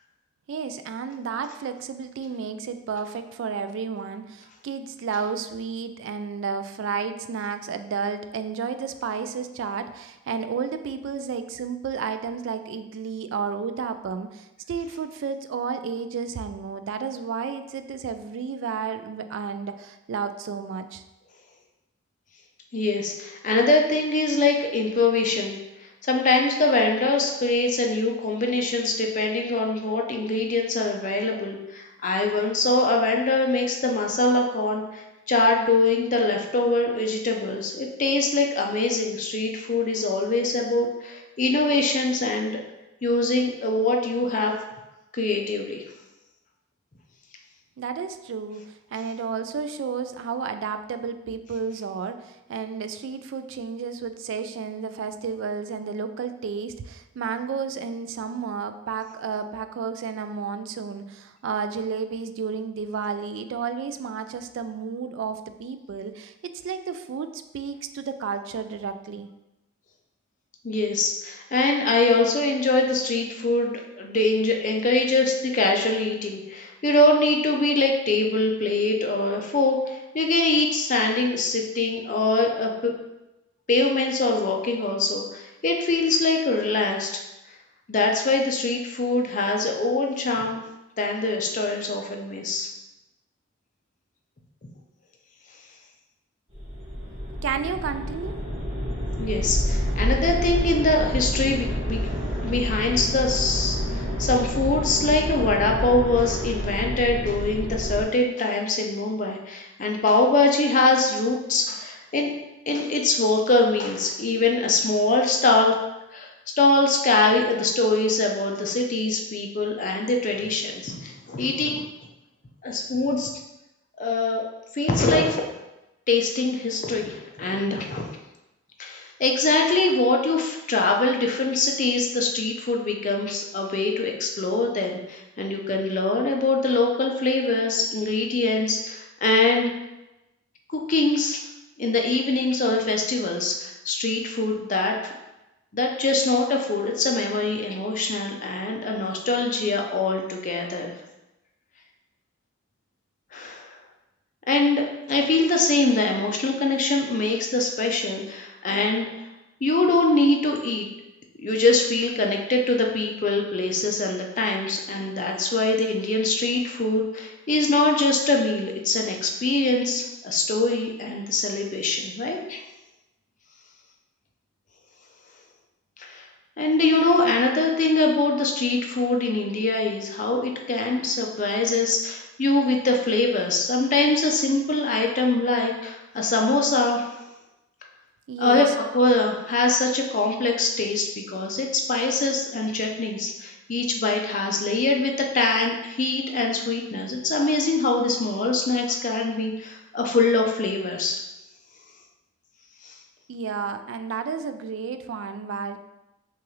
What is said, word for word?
Yes, and that flexibility makes it perfect for everyone. Kids love sweet and uh, fried snacks, adult enjoy the spices chaat, and older people like simple items like idli or uttapam. Street food fits all ages and more. That is why it's, it is everywhere and loved so much. Yes, another thing is like improvisation. Sometimes the vendors creates a new combinations depending on what ingredients are available. I once saw a vendor makes the masala corn chaat doing the leftover vegetables. It tastes like amazing. Street food is always about innovations and using what you have creatively. That is true, and it also shows how adaptable peoples are. And street food changes with sessions, the festivals, and the local taste. Mangoes in summer, pack uh, pakos in a monsoon, uh, jalebis during Diwali. It always matches the mood of the people. It's like the food speaks to the culture directly. Yes, and I also enjoy the street food. Danger encourages the casual eating. You don't need to be like table, plate, or a fork. You can eat standing, sitting, or a p- pavements or walking. Also, it feels like relaxed. That's why the street food has its own charm than the restaurants often miss. Can you continue? Yes, another thing in the history be- be- behind the s- some foods like vada pav was invented during the certain times in Mumbai, and pav bhaji has roots in in its worker meals. Even a small stall stalls carry the stories about the cities, people, and the traditions. Eating uh, foods uh, feels like tasting history and exactly what you f- travel different cities, the street food becomes a way to explore them, and you can learn about the local flavors, ingredients, and cookings in the evenings or festivals. Street food that that just not a food; it's a memory, emotional, and a nostalgia all together. And I feel the same. The emotional connection makes the special, and you don't need to eat. You just feel connected to the people, places, and the times, and that's why the Indian street food is not just a meal, it's an experience, a story, and the celebration, right? And you know, another thing about the street food in India is how it can surprises you with the flavors. Sometimes a simple item like a samosa or a Yes. pakora has such a complex taste because its spices and chutneys. Each bite has layered with the tang, heat, and sweetness. It's amazing how the small snacks can be uh, full of flavors. Yeah, and that is a great one where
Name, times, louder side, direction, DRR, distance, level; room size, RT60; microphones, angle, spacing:
voice 1, 0.5-21.0 47.8-48.6 48.9-66.3 66.6-69.3 97.4-98.3 188.3-188.7 203.3-205.8, right 6 dB, 80° right, 10 dB, 0.3 m, -31 dB
voice 2, 22.7-25.6 26.1-42.6 43.0-44.5 45.1-45.8 70.6-82.9 83.7-87.2 87.9-90.6 91.0-92.7 99.2-102.0 102.4-112.3 112.7-115.8 116.1-121.9 122.6-123.3 124.0-124.4 124.7-125.4 126.1-128.1 128.8-139.7 140.7-141.5 141.8-145.1 145.7-150.9 153.3-153.7 154.5-159.1 159.6-160.9 161.4-172.6 176.0-176.2 176.6-187.1 188.4-188.7 188.9-201.2, left 3 dB, 40° left, 2 dB, 0.5 m, -23 dB
sound 1, 96.5-108.0, equal, 30° right, 1.0 m, -28 dB
5.9 x 2.4 x 3.1 m, 0.96 s
head